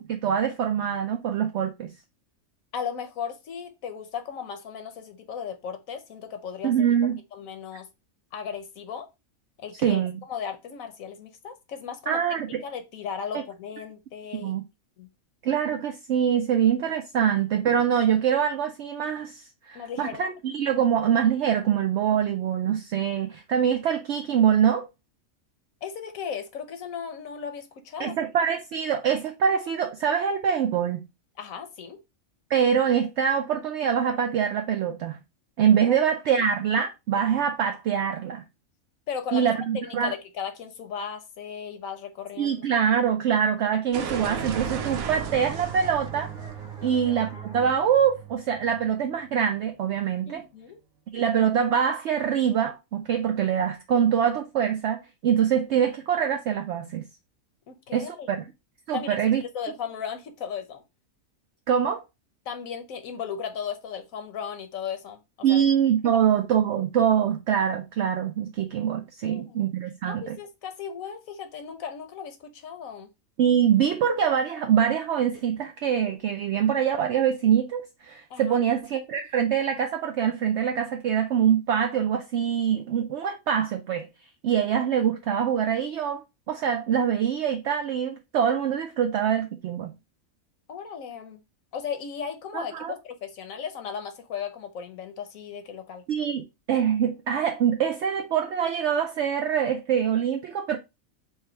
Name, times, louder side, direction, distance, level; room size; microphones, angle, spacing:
voice 1, 0.1-1.9 6.6-7.2 9.8-10.1 12.1-12.5 14.4-14.6 15.4-24.9 28.0-31.0 32.5-35.2 35.6-38.4 39.3-40.1 42.4-46.3 46.8-50.4 51.1-57.0 57.9-58.4 58.9-59.4 61.7-62.0 65.4-70.4 73.4-84.1 84.4-89.9 92.5-92.9 96.1-100.8, right 8 dB, 65° right, 0.8 m, -24 dB
voice 2, 2.7-6.9 7.3-7.9 8.3-9.1 9.6-12.2 12.6-14.5 15.0-15.1 19.7-20.3 25.8-28.2 31.4-32.0 35.9-36.0 36.3-36.5 39.1-39.5 39.7-42.6 46.8-46.9 50.3-50.8 57.7-58.4 58.9-60.8 62.5-65.6 69.2-69.6 70.0-73.1 78.3-78.6 90.7-91.4 91.7-96.0, left 7 dB, 80° left, 1.2 m, -36 dB
sound 1, 43.9-48.7, right 6 dB, 80° right, 1.2 m, -36 dB
sound 2, 44.1-49.5, right 8 dB, 5° right, 0.6 m, -41 dB
4.6 x 2.2 x 4.3 m
omnidirectional pair, 1.4 m